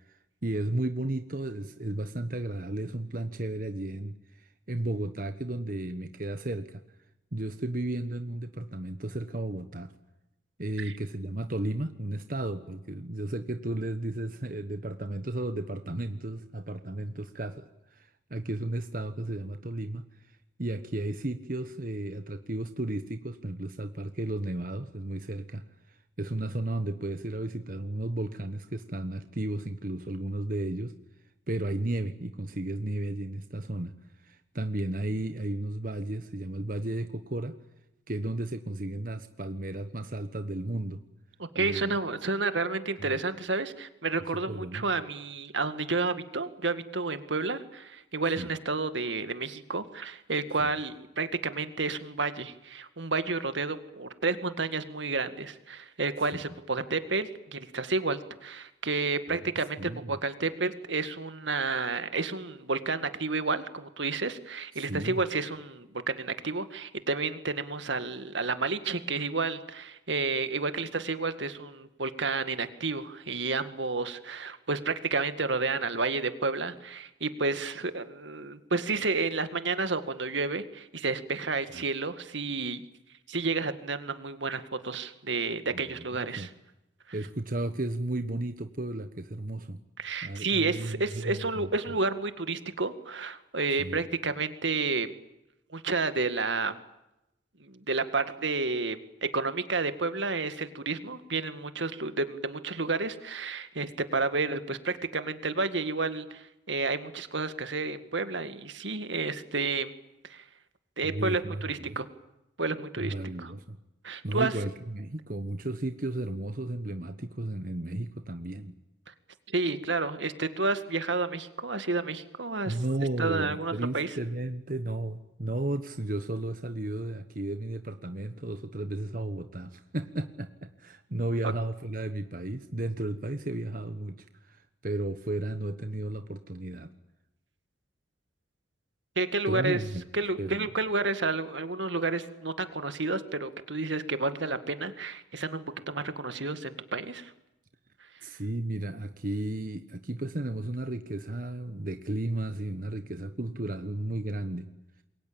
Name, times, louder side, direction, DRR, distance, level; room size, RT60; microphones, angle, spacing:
voice 1, 0.1-6.8 7.3-9.9 10.6-20.0 20.6-25.6 26.2-30.9 31.5-33.9 34.2-37.5 38.1-41.0 41.6-41.9 43.0-43.1 44.3-44.8 48.4-48.6 50.6-50.7 56.3-56.4 59.3-59.4 59.8-60.1 64.8-65.3 81.7-81.9 85.7-85.8 86.1-86.5 87.1-89.8 90.2-91.7 93.8-94.0 111.0-112.0 113.0-113.8 114.2-118.8 122.6-136.9 139.5-140.1 140.4-140.7 148.2-154.7, right 1 dB, 50° right, 8 dB, 1.3 m, -34 dB
voice 2, 41.6-82.8 83.3-86.5 90.0-95.1 95.7-96.8 97.6-99.0 99.3-109.9 110.2-110.4 111.0-112.1 112.6-113.5 114.0-114.5 119.1-119.2 119.5-122.8 123.2-124.1 131.4-131.5 139.2-139.8 140.1-147.3, right 3 dB, 80° right, 10 dB, 2.0 m, -31 dB
28.0 x 22.5 x 8.8 m, 0.88 s
head